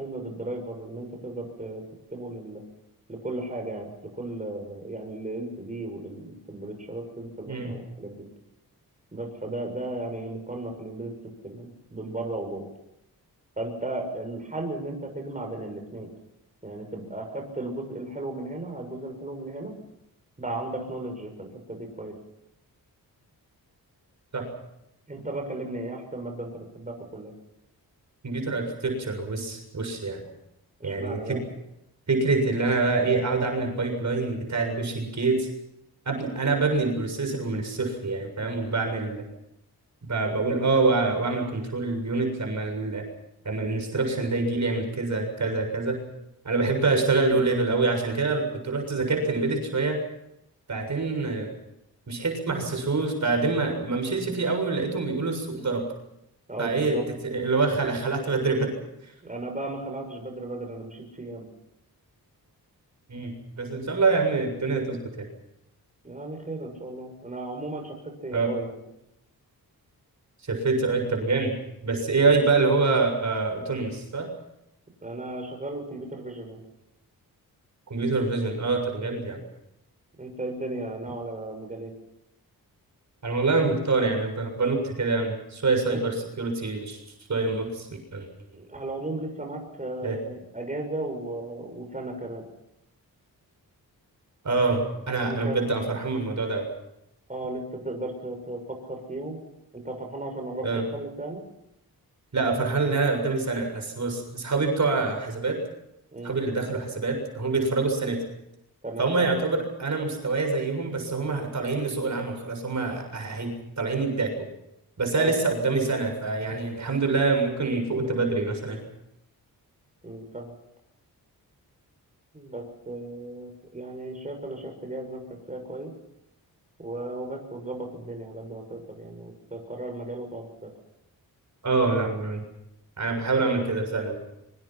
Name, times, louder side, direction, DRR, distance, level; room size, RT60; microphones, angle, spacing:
voice 1, 0.0-1.8 2.1-2.6 3.1-3.9 4.2-8.2 9.1-11.1 11.4-12.7 13.6-16.1 16.6-19.7 20.4-21.3 21.7-22.2 25.1-27.3 30.8-31.4 56.5-57.0 59.2-61.4 66.0-68.8 72.1-72.3 75.0-76.6 80.2-81.9 85.9-86.0 88.5-92.4 95.1-95.6 97.3-99.4 99.7-100.7 100.9-101.4 106.1-106.3 108.8-109.1 115.1-115.3 120.0-120.5 122.3-125.2 125.5-125.9 126.8-130.7 133.4-133.5, right 2 dB, 20° right, 3 dB, 6.9 m, -35 dB
voice 2, 28.2-30.2 30.8-31.4 32.1-35.5 36.1-39.2 40.0-43.1 43.5-46.0 46.4-50.0 50.7-51.5 52.1-55.9 56.6-58.7 63.1-65.3 68.3-68.5 70.5-71.6 71.8-74.3 77.9-79.4 83.2-87.0 87.3-87.9 88.1-88.3 90.0-90.2 94.4-96.7 100.6-100.8 102.3-105.6 106.2-108.2 109.0-114.5 115.0-118.8 131.6-132.4 133.0-134.2, right 3 dB, 50° right, 4 dB, 7.1 m, -26 dB
25.0 x 24.5 x 6.0 m, 0.83 s
cardioid pair, 90°, 37 cm